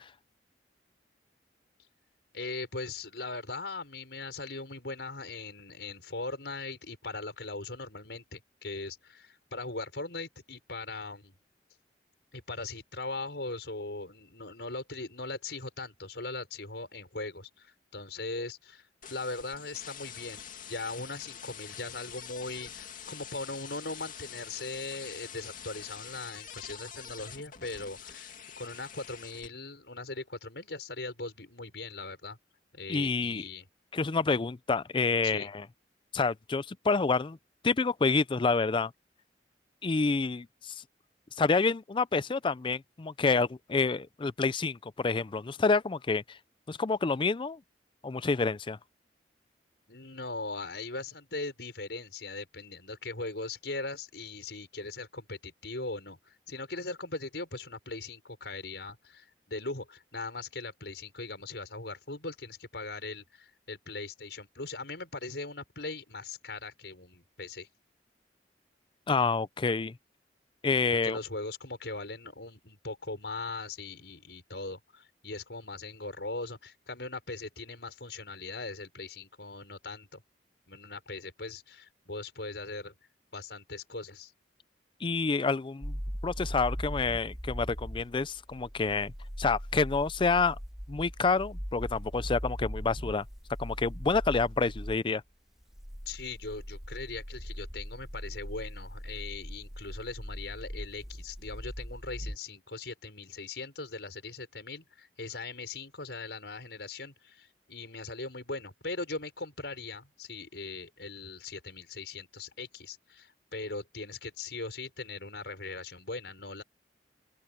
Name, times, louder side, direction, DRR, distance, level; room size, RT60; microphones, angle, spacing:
voice 1, 2.3-11.3 12.3-20.4 20.7-32.4 32.7-33.6 35.2-35.5 49.9-67.7 70.9-80.2 80.7-83.0 83.3-84.3 96.1-116.6, left 3 dB, 70° left, 5.9 m, -40 dB
sound 1, 19.0-29.5, left 8 dB, 50° left, 2.4 m, -46 dB
voice 2, 32.9-33.4 33.9-35.7 36.1-37.4 37.6-38.9 39.8-40.7 41.4-46.4 46.7-47.6 48.0-48.8 69.1-70.0 70.6-71.2 85.0-86.0 86.2-89.1 89.4-90.6 90.9-93.2 93.6-95.2, left 4 dB, 30° left, 0.4 m, -28 dB
sound 2, 85.8-95.0 95.6-102.4, equal, 5° right, 1.8 m, -40 dB
open air
head